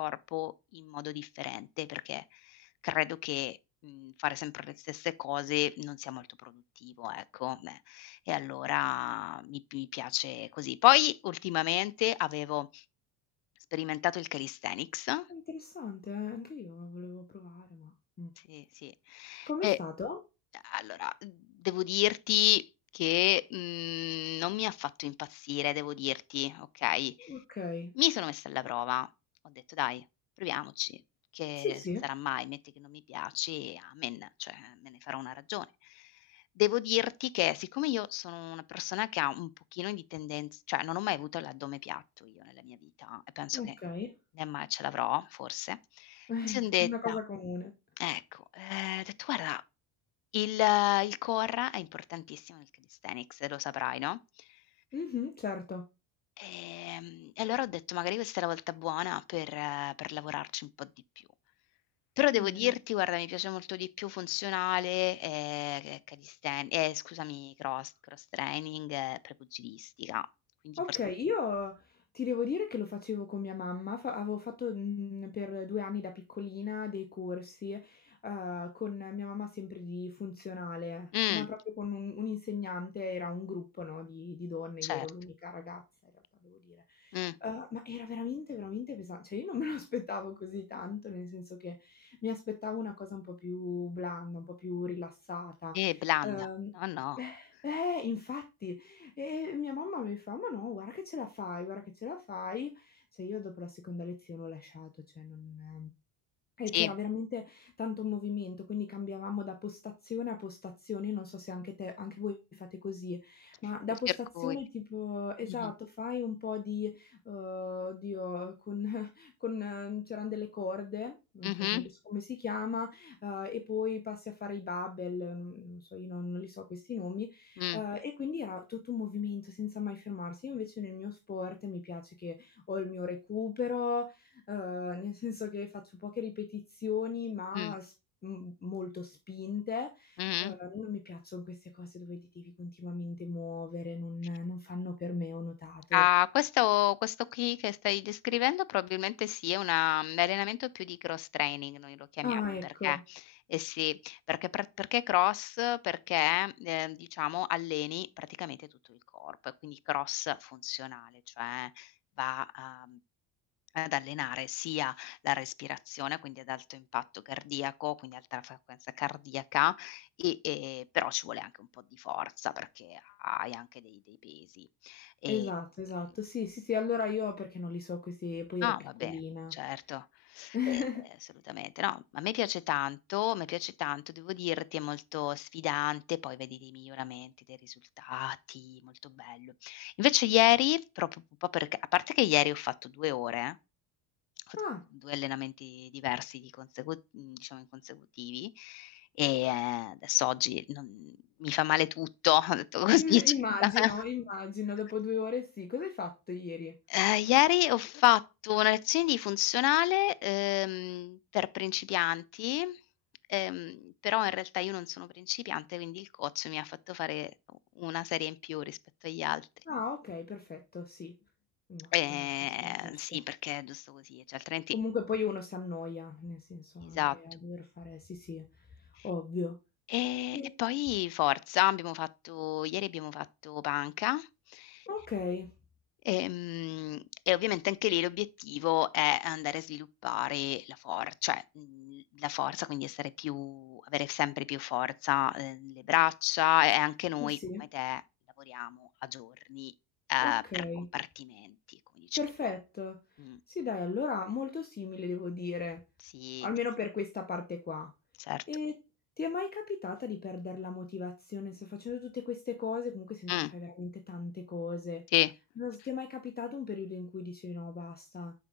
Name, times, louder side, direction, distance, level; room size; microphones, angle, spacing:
voice 1, 0.0-2.2 2.8-3.6 3.8-6.5 6.8-12.8 13.7-15.3 18.5-19.8 20.6-22.6 22.9-27.3 28.0-29.1 29.7-30.0 30.4-30.9 31.3-31.7 32.2-35.7 36.6-43.6 44.4-47.2 48.0-49.6 50.3-52.6 53.0-54.2 56.4-60.9 62.2-67.9 68.3-70.2 70.6-71.0 81.1-81.5 84.8-85.1 87.1-87.3 95.7-96.5 96.8-97.2 106.7-106.9 114.4-114.6 115.4-115.7 121.4-121.8 127.6-127.8 137.5-137.7 140.2-140.5 145.9-152.4 152.8-153.0 153.5-158.6 159.2-161.1 161.4-161.9 162.2-163.0 163.7-168.6 169.0-171.5 172.0-175.5 178.6-179.1 179.5-180.0 180.3-180.8 181.5-191.1 191.4-193.6 194.5-194.6 195.1-203.2 203.6-203.9 206.9-212.8 213.3-217.3 217.8-218.8 219.0-219.5 221.9-224.8 226.8-227.2 229.9-234.8 236.0-247.4 247.7-248.0 248.5-249.7 250.1-250.6 250.9-251.5 253.3-253.4 256.1-256.5 258.3-258.4 263.3-263.5 265.1-265.3, left 19 dB, 60° left, 0.5 m, -31 dB
voice 2, 15.3-17.9 18.2-18.3 19.5-20.2 27.3-27.9 31.5-32.1 43.5-44.1 46.3-47.7 54.9-55.8 62.3-62.7 70.8-85.8 86.4-96.7 97.2-104.9 105.2-105.9 106.6-114.1 114.4-137.9 138.2-146.1 152.2-153.0 175.3-178.7 179.0-179.5 180.5-181.0 194.6-194.8 203.0-206.7 219.7-221.1 221.7-222.3 222.6-223.2 224.7-228.7 229.0-229.5 230.3-230.5 234.9-235.5 247.2-247.7 250.2-250.9 252.1-255.8 256.4-257.9 258.5-258.8 259.2-265.0 265.6-268.3, left 6 dB, 20° left, 0.7 m, -37 dB
5.8 x 4.7 x 3.7 m
supercardioid pair, 100°, 44 cm